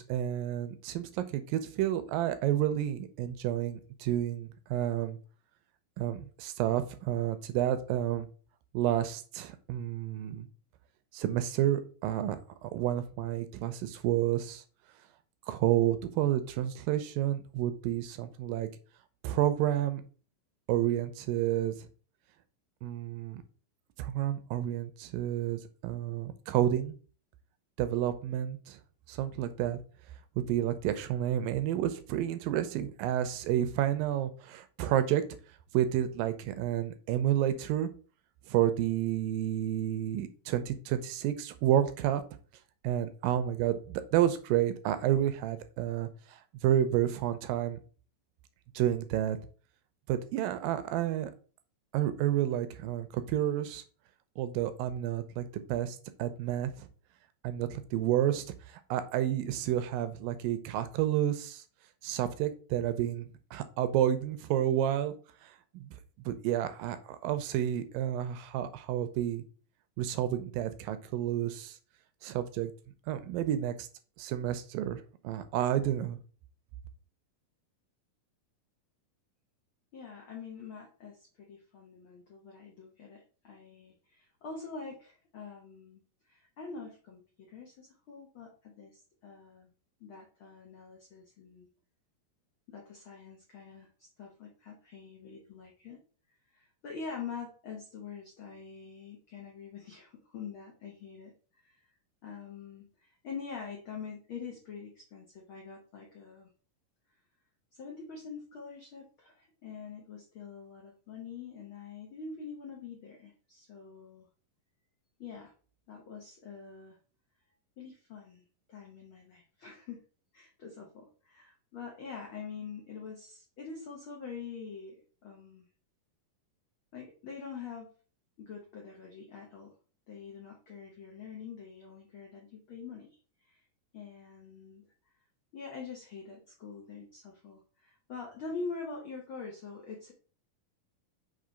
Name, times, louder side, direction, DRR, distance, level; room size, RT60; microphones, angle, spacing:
voice 1, 0.0-5.2 6.0-8.3 8.7-10.5 11.1-12.4 12.6-14.6 15.5-18.7 19.2-20.0 20.7-21.9 22.8-23.4 24.0-27.0 27.8-28.8 29.1-29.8 30.4-35.2 35.7-37.9 38.5-42.2 42.8-47.8 48.7-49.4 50.1-51.3 51.9-53.8 54.4-56.9 57.4-61.6 62.0-65.1 65.4-65.9 66.3-69.4 70.0-71.8 72.2-72.7 73.1-73.9 74.2-76.2, right 11 dB, 80° right, 11 dB, 2.3 m, -30 dB
voice 2, 79.9-89.7 90.0-91.7 92.7-96.0 96.5-101.9 102.2-106.5 107.7-114.3 115.2-115.5 115.9-117.0 117.8-120.0 120.3-125.7 126.9-127.9 128.4-129.7 130.1-133.2 133.5-133.6 133.9-134.9 135.5-140.1, left 5 dB, 85° left, 0 dB, 1.1 m, -45 dB
6.6 x 3.1 x 5.1 m, 0.39 s
omnidirectional pair, 4.0 m